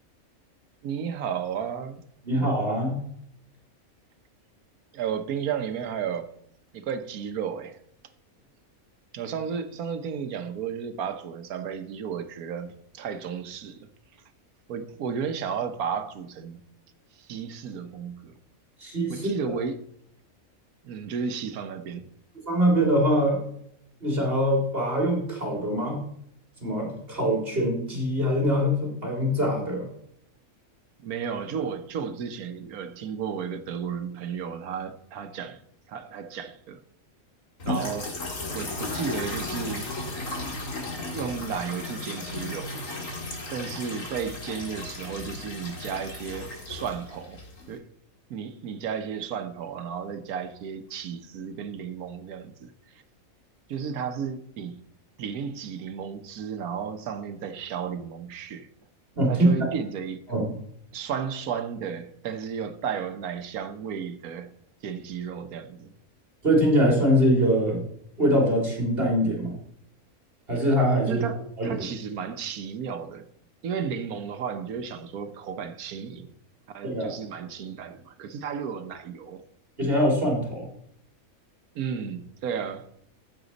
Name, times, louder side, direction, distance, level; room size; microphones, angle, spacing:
voice 1, 0.8-2.0 4.9-6.3 6.7-7.8 9.1-13.9 14.7-16.6 17.2-18.4 19.1-19.8 20.8-22.1 31.0-35.6 35.9-36.8 37.6-38.2 38.5-39.9 41.1-42.7 43.5-47.4 47.7-47.9 48.3-52.7 53.7-54.8 55.2-58.7 59.3-60.4 60.9-64.5 64.8-65.9 71.1-73.3 73.6-76.3 76.7-79.4 81.7-82.9, right 7 dB, 90° right, 1.4 m, -33 dB
voice 2, 2.2-3.0 18.8-19.5 22.5-23.4 24.0-26.0 26.6-29.9 59.2-59.7 60.3-60.5 66.4-67.8 68.2-69.6 70.5-71.3 71.6-71.7 76.8-77.1 79.8-80.7, equal, 40° right, 2.5 m, -23 dB
sound 1, 37.6-47.8, left 2 dB, 65° left, 2.3 m, -35 dB
14.5 x 6.9 x 4.0 m
omnidirectional pair, 1.5 m